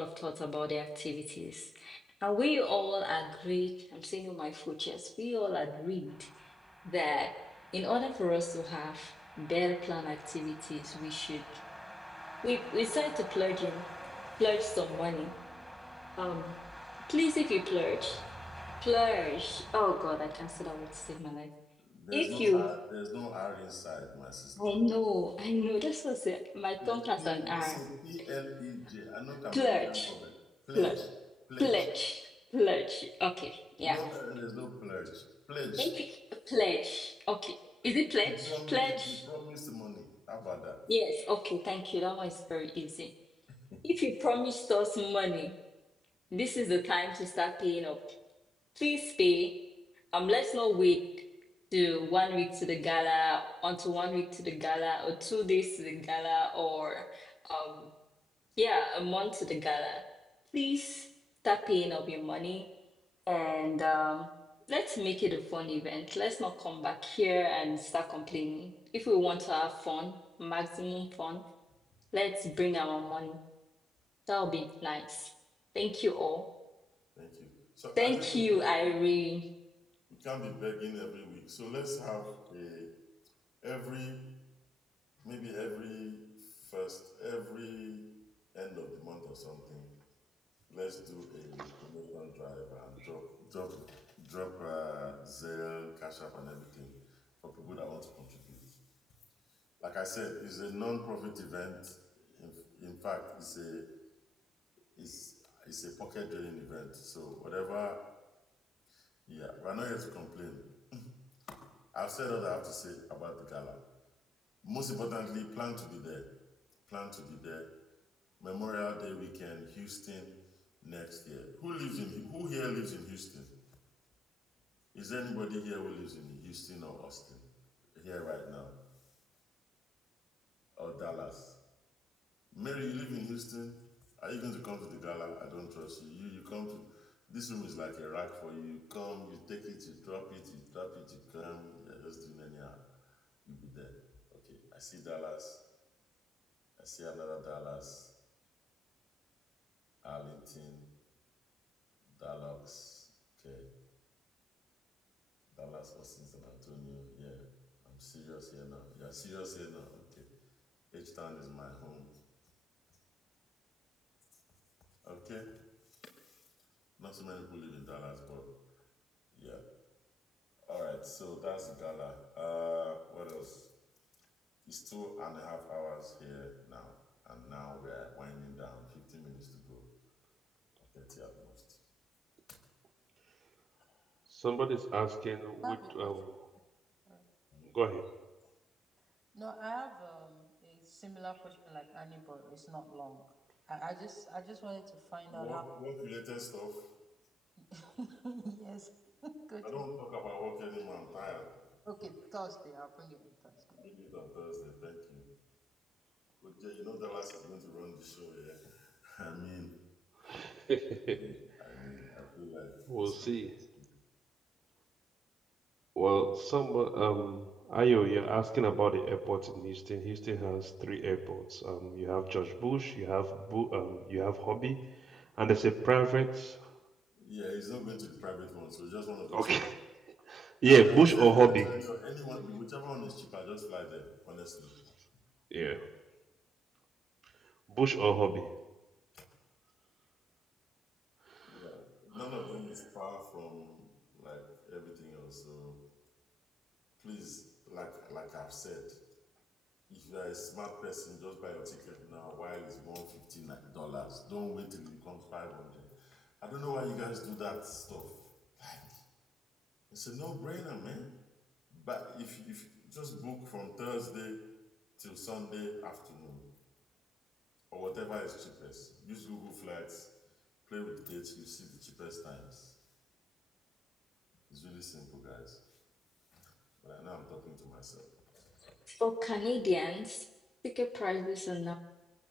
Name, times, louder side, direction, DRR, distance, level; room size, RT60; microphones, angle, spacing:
voice 1, 0.0-6.3 6.8-7.3 7.7-11.4 12.4-13.8 14.4-15.3 16.2-16.6 17.1-18.2 18.8-21.5 22.1-22.6 24.6-27.8 29.5-30.1 30.8-30.9 31.6-34.0 35.8-36.0 36.3-37.6 37.8-39.2 40.9-43.1 43.8-45.5 46.3-48.0 48.8-49.5 50.1-51.0 51.7-57.9 58.6-60.0 60.5-61.1 61.4-62.7 63.3-64.3 64.7-71.4 72.1-73.4 74.3-75.3 75.7-76.5 78.0-79.5 278.9-280.2 280.6-281.7, left 3 dB, 30° left, 2 dB, 2.3 m, -32 dB
sound 1, 6.1-21.2, equal, 5° left, 4.0 m, -48 dB
voice 2, 21.8-24.8 26.8-30.3 30.7-31.1 31.5-31.8 33.8-35.9 38.2-40.8 43.5-43.8 77.2-79.0 80.1-82.9 83.6-84.3 85.2-88.1 88.5-89.9 90.7-98.8 99.8-103.9 105.0-108.0 108.9-111.1 111.5-111.7 111.9-113.8 114.6-116.3 116.9-117.7 118.4-120.3 120.8-123.6 124.9-127.5 127.9-128.8 130.8-131.5 132.5-133.8 134.2-142.8 143.4-143.9 144.3-145.6 146.8-148.1 150.0-150.8 152.1-153.1 153.4-153.7 155.5-157.5 157.8-160.3 160.9-162.1 165.0-165.5 166.3-166.4 167.0-168.5 169.3-169.6 170.7-173.7 174.7-176.9 177.2-179.8 180.9-181.8 182.5-182.6 186.5-186.6 187.5-187.7 195.3-196.9 199.6-201.5 203.8-205.3 206.4-209.7 210.2-210.4 211.1-213.5 213.8-213.9 227.1-229.7 230.7-234.9 239.1-239.2 241.4-245.8 247.0-249.0 249.9-258.3 258.6-259.0 259.9-261.1 261.7-264.4 265.0-266.5 267.7-270.1 270.7-272.7 274.5-275.6 276.3-276.5 276.8-278.1 278.3-278.7, left 3 dB, 60° left, 2 dB, 6.4 m, -44 dB
voice 3, 184.3-186.2 187.7-188.0 210.2-211.2 211.7-211.9 212.9-213.5 216.0-224.8 225.1-226.7 229.3-229.7 230.3-231.7 235.5-235.8 237.7-238.5 241.3-241.6, right 6 dB, 50° right, 4 dB, 2.9 m, -30 dB
voice 4, 185.6-186.1 187.1-187.2 189.3-193.2 193.7-195.6 197.7-198.9 199.2-199.7 201.9-203.8, right 3 dB, 25° right, 4 dB, 4.7 m, -46 dB
23.5 x 23.5 x 9.4 m, 1.0 s
cardioid pair, 90°, 0 cm